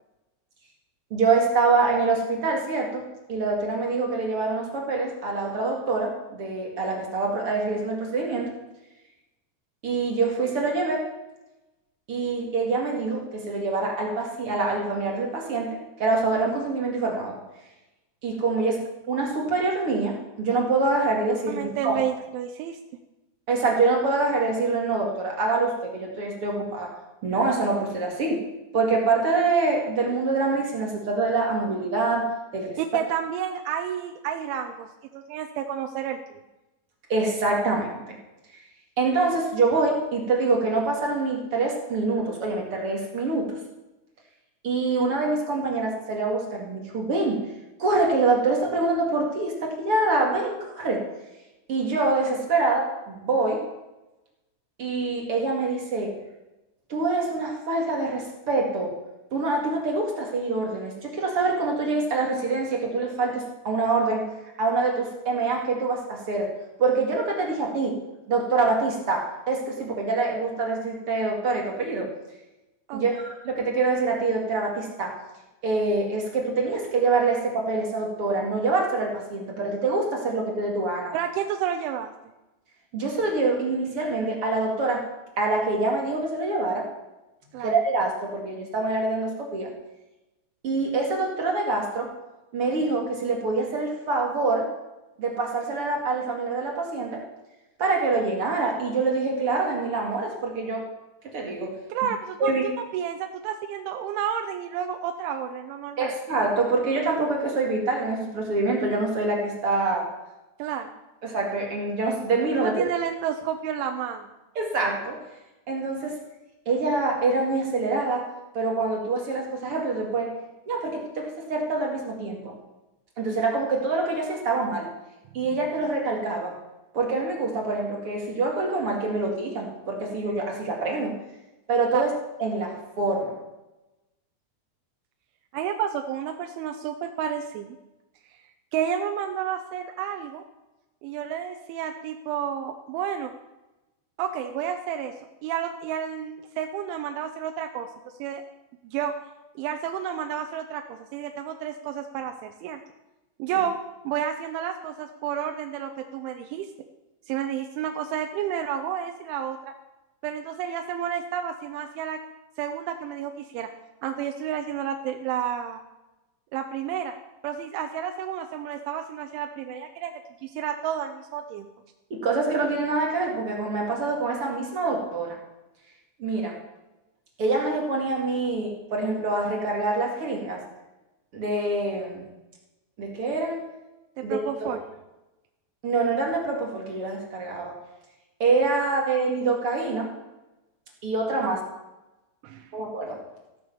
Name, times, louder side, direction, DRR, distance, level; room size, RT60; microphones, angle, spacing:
voice 1, 1.1-8.5 9.8-11.0 12.1-17.4 18.2-18.8 19.1-22.0 23.5-26.9 27.2-28.4 28.7-32.3 32.5-32.8 37.1-38.2 39.0-43.6 44.6-47.4 47.8-51.0 51.7-53.6 54.8-56.1 56.9-58.9 59.3-64.2 64.6-66.5 66.8-68.0 68.3-72.1 72.9-75.2 75.6-81.1 82.9-85.0 85.4-86.9 87.6-89.7 90.6-92.1 92.5-94.7 95.2-97.2 97.8-100.9 101.2-101.8 102.4-102.6 106.0-110.1 111.2-112.8 114.6-115.2 115.7-116.1 116.7-118.3 118.5-120.3 120.7-122.5 123.2-124.9 125.3-126.5 126.9-131.2 131.7-132.1 132.4-133.3 153.6-153.7 172.1-175.4 176.2-176.6 177.4-180.6 181.3-182.3 183.0-183.6 184.2-184.7 185.8-187.7 188.4-190.1 191.0-191.6 192.7-193.2, right 3 dB, 45° right, 0 dB, 2.0 m, -25 dB
voice 2, 21.5-22.8 32.8-34.9 35.1-36.4 72.9-73.2 81.1-82.1 87.5-87.7 101.9-106.1 110.6-110.9 112.6-114.3 131.9-132.0 135.5-137.8 138.7-140.4 141.0-143.3 144.2-145.1 145.4-147.9 148.2-148.4 148.8-149.1 149.6-152.8 153.4-153.8 154.0-156.7 157.3-159.7 160.2-162.2 162.6-163.7 164.0-165.8 166.5-167.1 167.4-170.1 170.4-171.7 184.2-184.8 192.4-192.7, right 9 dB, 90° right, 5 dB, 3.2 m, -30 dB
15.0 x 9.5 x 7.0 m, 0.99 s
omnidirectional pair, 5.5 m